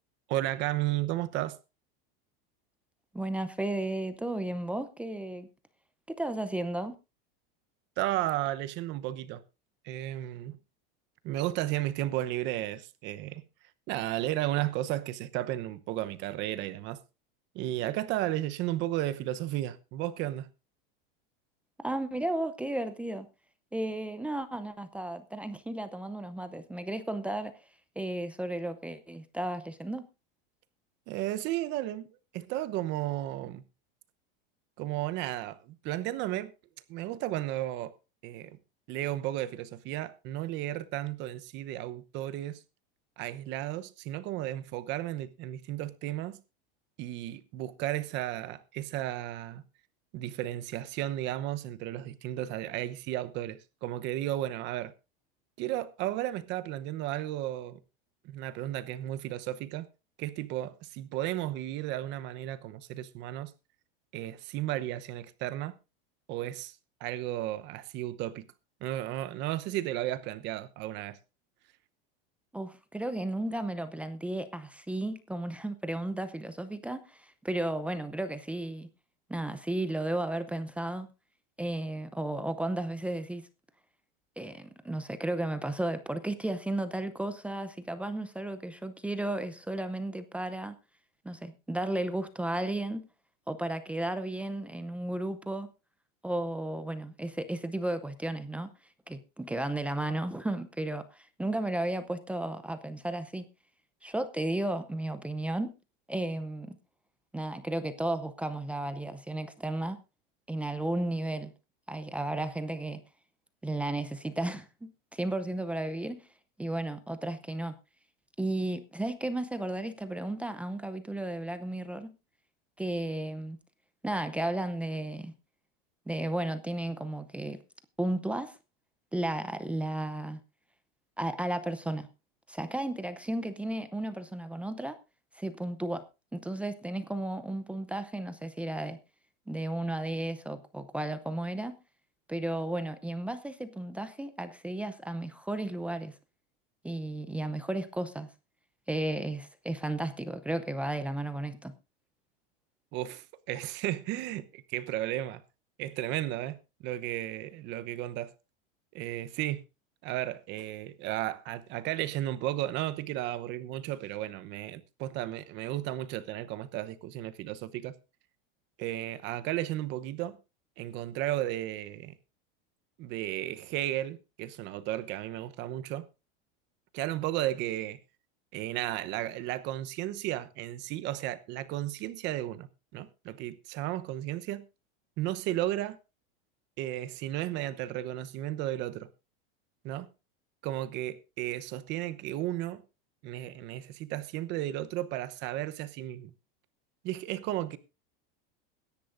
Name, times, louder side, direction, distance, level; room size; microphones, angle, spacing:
voice 1, 0.3-1.6 8.0-9.4 9.8-10.6 11.2-13.5 13.9-17.0 17.5-20.5 31.1-33.6 34.8-36.5 36.9-37.9 38.2-38.6 38.9-42.6 43.2-46.4 47.0-49.6 50.1-54.9 55.6-57.8 58.2-59.9 60.2-63.5 64.1-65.7 66.3-68.4 68.8-71.2 152.9-155.4 155.8-158.3 158.9-159.6 160.0-168.0 168.8-170.4 170.8-172.1 173.0-176.1 176.9-178.0 178.5-184.6 185.2-186.0 186.8-189.1 189.8-190.1 190.6-192.8 193.2-196.3 197.0-197.8, right 14 dB, 35° right, 0.9 m, -34 dB
voice 2, 3.1-5.5 6.1-6.9 21.8-23.3 23.7-27.5 28.0-30.1 72.5-78.9 79.3-81.1 81.6-83.5 84.4-90.7 91.2-93.1 93.5-95.7 96.2-98.7 99.1-103.5 104.0-105.7 106.1-106.8 107.3-110.0 110.5-111.5 111.9-113.0 113.6-116.2 116.6-117.7 118.4-122.2 122.8-123.6 124.0-125.3 126.1-127.6 128.0-128.6 129.1-130.4 131.2-132.1 132.5-135.0 135.4-136.0 136.3-139.0 139.5-141.8 142.3-146.1 146.8-148.3 148.9-151.7, right 1 dB, 5° right, 0.6 m, -34 dB
22.0 x 10.0 x 2.6 m
supercardioid pair, 155°, 30 cm